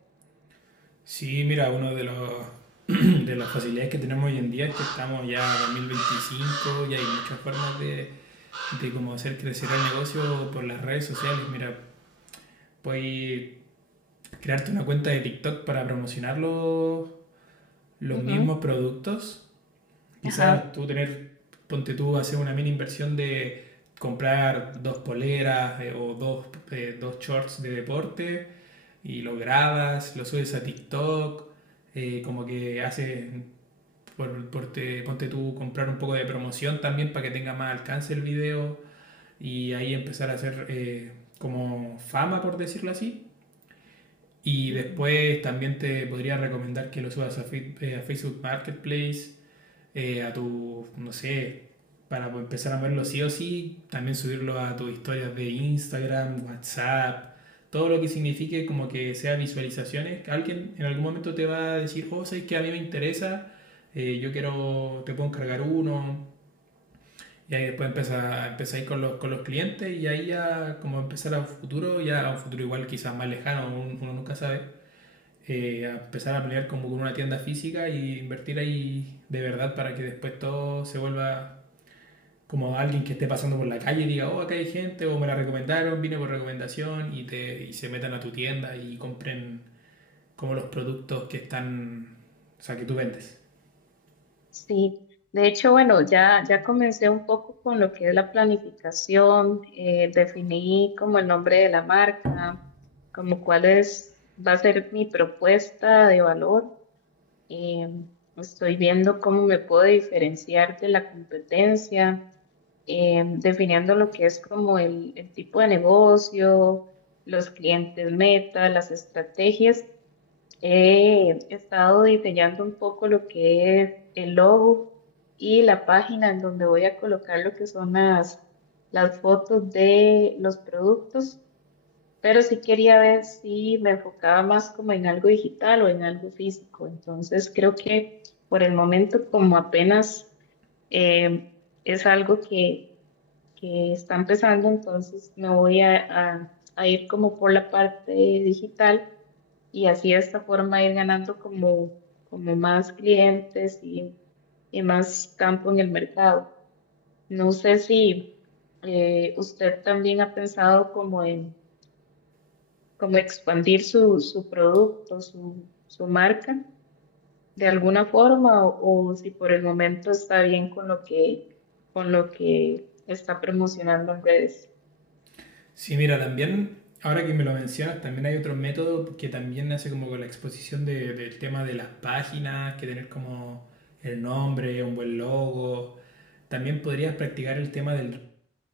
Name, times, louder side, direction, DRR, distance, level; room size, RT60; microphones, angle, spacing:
voice 1, 1.1-2.5 2.9-8.1 8.4-11.8 12.8-13.4 14.4-17.1 18.0-19.4 20.2-21.2 21.7-23.6 24.0-28.4 29.0-31.4 31.9-33.4 34.2-41.1 41.4-43.1 44.4-49.3 49.9-51.5 52.1-57.2 57.4-66.2 67.2-74.6 75.4-81.5 82.5-89.6 90.4-92.1 92.6-93.3 102.2-102.6 175.4-175.5 175.8-176.7 177.0-183.6 184.0-185.9 186.5-188.2, right 1 dB, 45° right, 3 dB, 1.2 m, -28 dB
sound 1, 3.4-4.0 4.7-7.9 8.5-9.0 9.6-10.5 11.1-11.6, right 4 dB, 65° right, 1.5 m, -31 dB
voice 2, 18.1-18.5 20.2-20.6 44.7-45.0 94.7-94.9 95.3-102.6 103.2-104.0 104.4-106.7 107.5-108.1 108.4-112.2 112.9-115.3 115.5-116.8 117.3-119.8 120.6-123.9 124.2-124.9 125.4-128.3 128.9-131.3 132.2-136.5 136.8-138.1 138.5-140.2 140.9-141.4 141.9-142.8 143.6-146.5 146.8-149.0 149.7-151.9 152.3-154.1 154.7-156.4 157.3-158.2 158.8-161.5 163.0-165.7 166.0-166.6 167.6-171.4 172.0-172.8 173.1-174.5, left 6 dB, 60° left, 18 dB, 0.4 m, -20 dB
14.5 x 5.2 x 4.1 m, 0.63 s
head